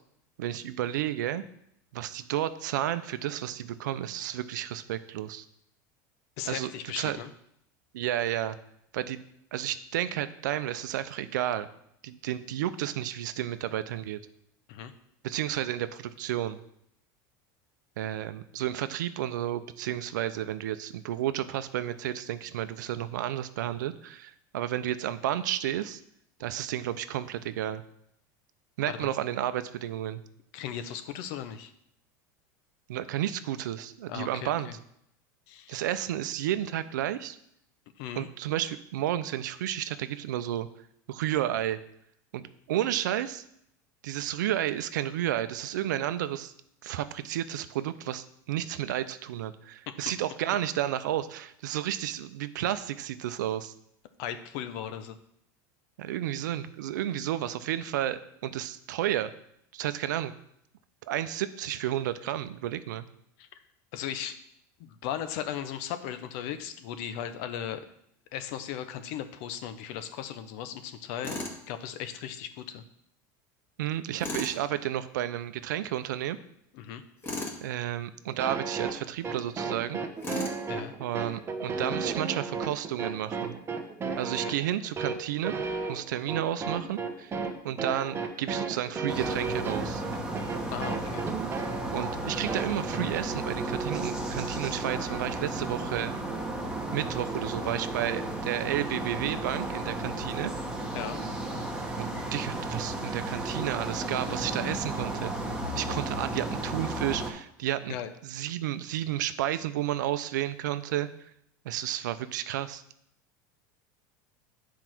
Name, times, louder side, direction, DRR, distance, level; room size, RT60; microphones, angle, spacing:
voice 1, 0.4-1.4 1.9-5.5 6.5-7.2 7.9-8.6 8.9-9.2 9.5-11.7 12.0-14.2 15.2-16.6 18.0-26.0 26.4-27.8 28.8-30.2 32.9-34.7 35.7-37.4 38.1-40.7 41.1-41.8 42.3-43.4 44.0-46.5 46.8-53.7 56.0-59.3 59.7-60.3 61.1-63.1 73.8-76.4 77.6-80.0 81.0-83.6 84.2-85.6 85.9-87.4 87.6-90.0 91.9-96.1 96.9-100.5 102.0-108.0 108.2-111.1 111.6-112.8, right 12 dB, 85° right, 12 dB, 0.6 m, -32 dB
voice 2, 6.4-7.3 14.7-14.9 28.9-29.1 30.5-31.7 34.1-34.8 35.5-35.8 38.0-38.3 54.2-55.2 63.4-63.5 63.9-64.4 64.8-67.8 68.3-71.4 71.7-72.8 76.7-77.0 80.7-80.9 84.4-84.5 87.5-87.6 90.7-91.3 100.9-101.2 107.9-108.1, left 10 dB, 65° left, 10 dB, 0.9 m, -37 dB
Tools, 71.2-71.6 74.2-74.6 77.2-77.6 80.2-80.6, left 2 dB, 25° left, 1.9 m, -35 dB
sound 1, 78.4-93.2, right 4 dB, 25° right, 1.1 m, -34 dB
sound 2, 89.1-107.3, right 2 dB, 5° right, 1.5 m, -34 dB
9.0 x 4.7 x 6.0 m, 0.73 s
supercardioid pair, 110°, 10 cm